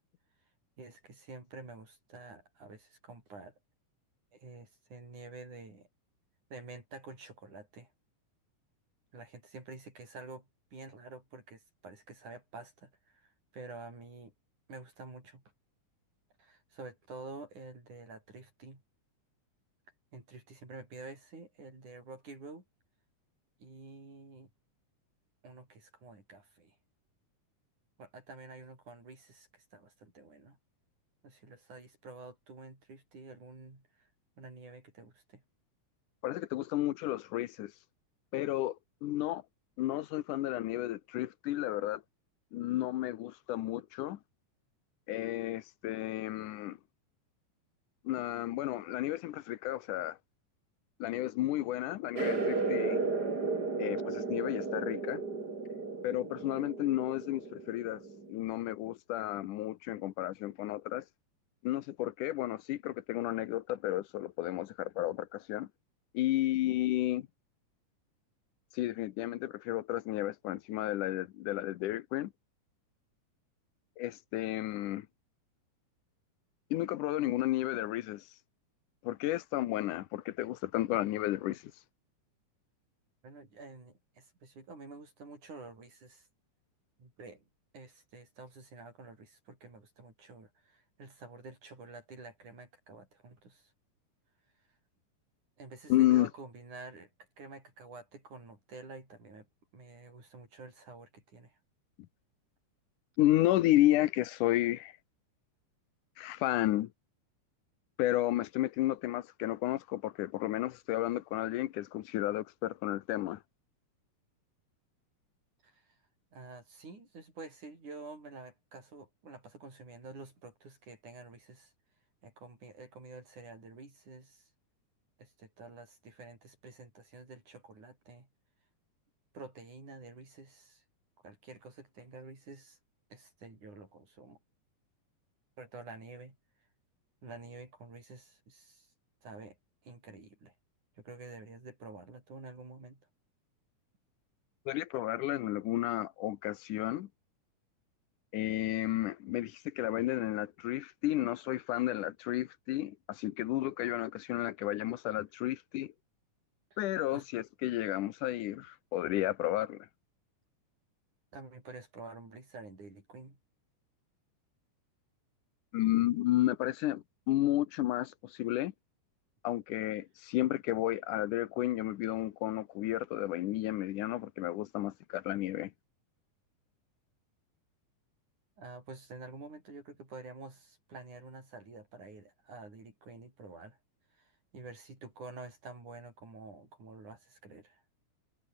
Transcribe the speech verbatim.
Y es que siempre me gusta a veces comprar este nieve de, de menta con chocolate. La gente siempre dice que es algo bien raro porque es- parece que sabe a pasta, pero a mí me gusta mucho. Sobre todo el de la Thrifty. En Thrifty siempre me pido ese, el de Rocky Road y uno que es como de café. Bueno, ah, también hay uno con Reese's que está bastante bueno. No sé si los hayas probado tú en Thrifty, algún, una nieve que te guste. Parece que te gustan mucho los Reese's, pero no, no soy fan de la nieve de Thrifty, la verdad, no me gusta mucho. Este, mm, ah, bueno, la nieve siempre es rica, o sea, la nieve es muy buena, la nieve de Thrifty, eh, pues es nieve y está rica, pero personalmente no es de mis preferidas, no me gusta mucho en comparación con otras. No sé por qué, bueno, sí, creo que tengo una anécdota, pero eso lo podemos dejar para otra ocasión. Y sí, definitivamente prefiero otras nieves por encima de la de, la de Dairy Queen. Este, mm, y nunca he probado ninguna nieve de Reese's. ¿Por qué es tan buena? ¿Por qué te gusta tanto la nieve de Reese's? Bueno, ya en específico a mí me gusta mucho los Reese's. Siempre, Este, está obsesionado con los Reese's porque me gusta mucho el sabor del chocolate y la crema de cacahuate juntos. En veces he Mm, llegado a combinar eh, crema de cacahuate con Nutella y también me, me gusta mucho el sabor que tiene. no diría que soy fan, pero me estoy metiendo a temas que no conozco porque por lo menos estoy hablando con alguien que es considerado experto en el tema. Ah, sí, sí se puede decir. Yo me la, caso, me la paso consumiendo los productos que tengan Reese's. He, comi- he comido el cereal de Reese's, este, todas las diferentes presentaciones del chocolate, proteína de Reese's, cualquier cosa que tenga Reese's, este, yo lo consumo. Sobre todo la nieve. La nieve con Reese's es- sabe increíble. Yo creo que deberías de probarla tú en algún momento. Podría probarla en alguna ocasión. Em, me dijiste que la venden en la Thrifty, no soy fan de la Thrifty, así que dudo que haya una ocasión en la que vayamos a la Thrifty, pero Pues si es que llegamos a ir, podría probarla. también puedes probar un Blizzard en Dairy Queen. Mm, me parece mucho más posible, aunque siempre que voy a la Dairy Queen yo me pido un cono cubierto de vainilla mediano porque me gusta masticar la nieve. Ah, pues en algún momento yo creo que podríamos planear una salida para ir a Dairy Queen y probar y ver si tu cono es tan bueno como, como lo haces creer.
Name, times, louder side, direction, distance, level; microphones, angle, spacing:
voice 1, 0.8-3.5 4.3-5.9 6.5-7.9 9.1-10.5 10.7-14.3 14.7-15.4 16.4-18.8 20.1-22.6 23.6-24.5 25.4-26.8 28.0-30.6 31.2-34.1 34.4-35.4 83.2-86.3 87.0-87.4 87.7-93.7 95.6-97.1 97.4-99.5 99.7-101.6 115.6-116.0 116.3-121.7 122.2-124.5 125.2-128.3 129.3-130.8 131.2-132.8 133.1-134.4 135.6-136.4 137.2-138.9 139.2-139.6 139.8-140.5 141.0-143.1 156.7-156.8 157.1-157.3 161.3-163.4 178.6-183.8 184.1-187.8, right 3 dB, 70° right, 9.5 m, -49 dB
voice 2, 36.2-37.7 38.3-38.8 39.0-39.4 39.8-42.0 42.5-44.2 45.1-46.8 48.0-50.2 51.0-53.0 53.8-55.2 56.0-58.0 58.3-61.0 61.6-65.7 66.1-67.3 68.7-72.3 74.0-75.1 76.7-78.2 79.0-81.6 95.9-96.3 103.2-104.9 106.2-106.9 108.0-113.4 144.7-147.1 148.3-155.9 156.8-159.9 165.7-168.7 169.4-175.7, left 15 dB, 80° left, 2.4 m, -32 dB
sound 1, 52.1-58.3, right 4 dB, 30° right, 3.8 m, -34 dB
omnidirectional pair, 3.6 m